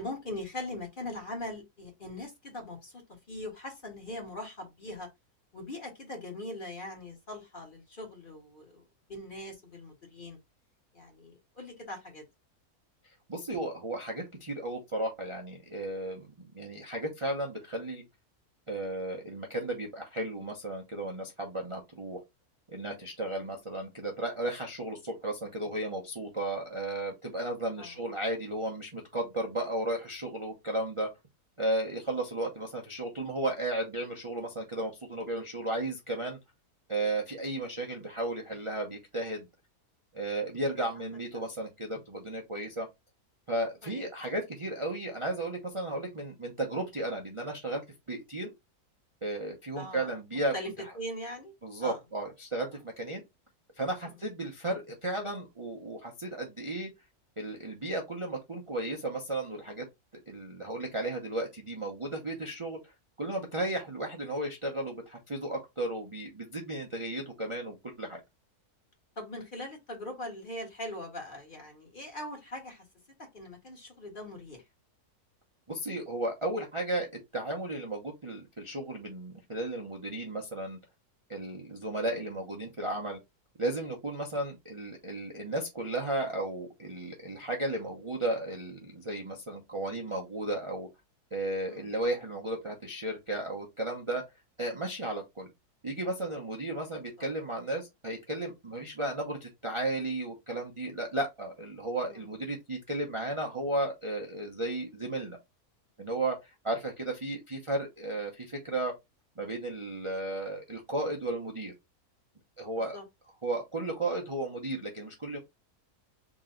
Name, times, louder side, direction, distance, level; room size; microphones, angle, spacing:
voice 1, 0.0-3.0 3.3-5.1 5.5-8.8 9.1-10.4 10.9-12.2 27.8-27.9 40.9-41.1 43.8-44.1 49.8-50.2 50.5-50.7 50.9-51.5 51.8-52.0 54.0-54.1 69.1-72.8 73.3-74.6 91.7-91.9 102.0-102.2 112.7-113.0 113.8-113.9, left 1 dB, 35° left, 1.6 m, -41 dB
voice 2, 13.3-18.0 18.7-22.2 22.7-31.1 31.6-36.4 36.9-39.5 40.1-42.9 43.5-47.8 48.1-48.5 49.2-50.9 51.6-53.2 53.8-56.9 57.4-59.8 60.3-62.9 63.2-68.2 75.7-77.1 77.3-80.8 81.3-83.2 83.6-90.9 91.3-94.2 94.6-95.5 95.8-105.4 106.0-108.9 109.4-111.7 112.6-113.0 113.4-115.4, right 1 dB, 25° right, 0.8 m, -34 dB
3.9 x 3.0 x 3.8 m
omnidirectional pair, 1.6 m